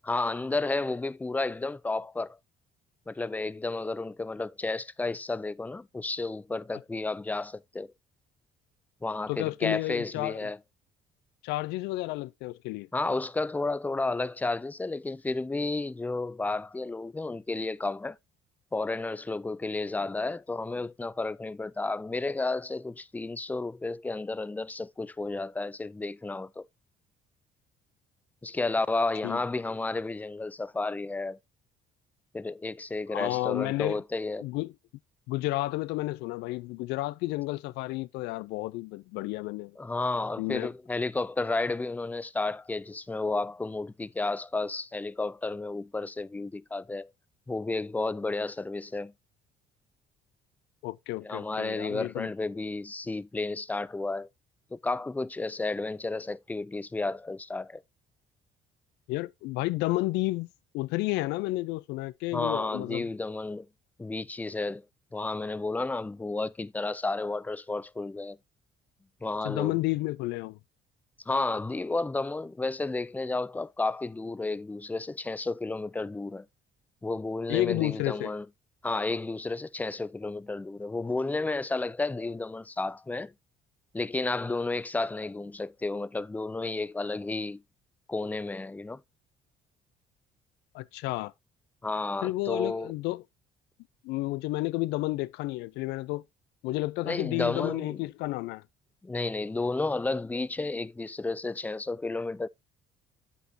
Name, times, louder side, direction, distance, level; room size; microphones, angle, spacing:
voice 1, 0.1-2.4 3.1-7.9 9.0-10.6 12.9-18.2 18.7-26.6 28.4-31.4 32.3-34.5 39.8-47.1 47.5-49.1 51.2-54.3 54.7-57.8 62.3-63.7 64.0-64.8 65.1-68.4 69.2-69.8 71.3-76.5 77.0-78.5 78.8-83.3 83.9-87.6 88.1-89.0 91.8-92.9 97.0-98.0 99.0-102.5, left 3 dB, 10° left, 0.4 m, -32 dB
voice 2, 9.3-10.4 11.4-12.9 29.2-29.4 33.1-34.0 34.4-34.7 35.3-39.8 40.4-40.7 50.8-52.3 59.1-60.5 60.7-63.1 69.4-70.6 77.5-78.3 90.7-91.3 92.2-93.2 94.0-96.2 96.6-98.6, left 19 dB, 90° left, 0.4 m, -31 dB
8.2 x 8.2 x 2.7 m
cardioid pair, 110°, 17 cm